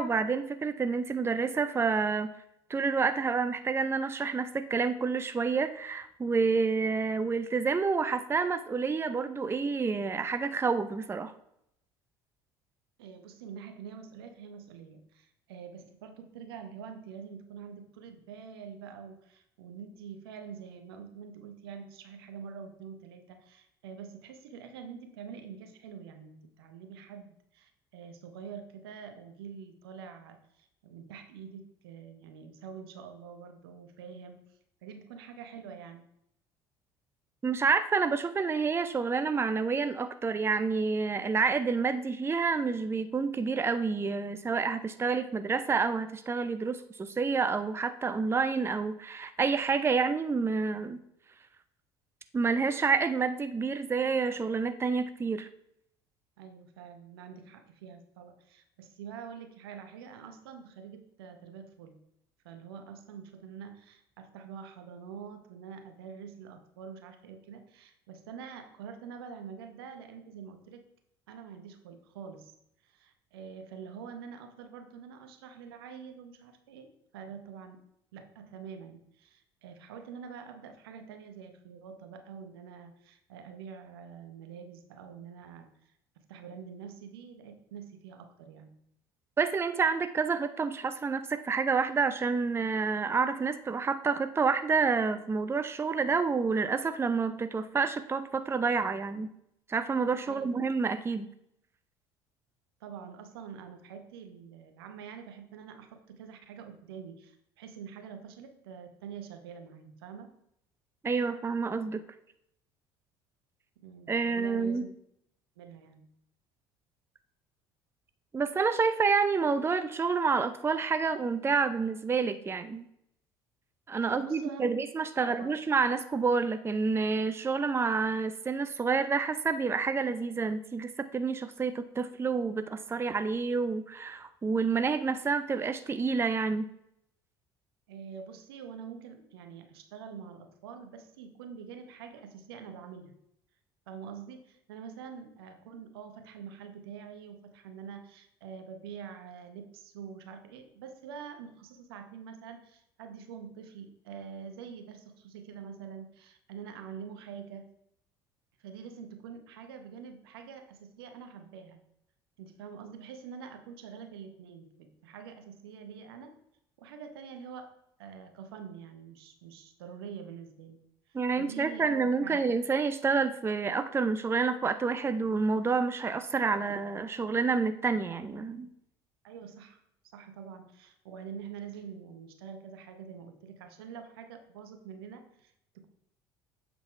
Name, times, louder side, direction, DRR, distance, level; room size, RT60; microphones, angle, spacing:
voice 1, 0.0-2.3 2.7-11.3 37.4-51.0 52.3-55.5 89.4-99.3 99.7-101.3 111.0-112.0 114.1-114.8 118.3-122.9 123.9-136.7 171.1-178.7, right 5 dB, 20° right, 11 dB, 0.5 m, -28 dB
voice 2, 13.0-34.4 34.8-36.0 56.4-62.0 62.4-70.8 71.3-72.5 72.8-77.8 78.1-88.8 100.3-100.7 102.8-110.3 113.8-115.0 115.6-116.1 124.0-124.9 125.2-125.5 137.9-143.2 143.9-157.7 158.6-161.8 162.4-166.3 166.8-167.7 168.0-170.8 171.1-172.6 179.2-179.8 180.1-185.9, right 7 dB, 80° right, 6 dB, 0.9 m, -46 dB
7.8 x 4.1 x 4.5 m, 0.76 s
hypercardioid pair, 65°, 12 cm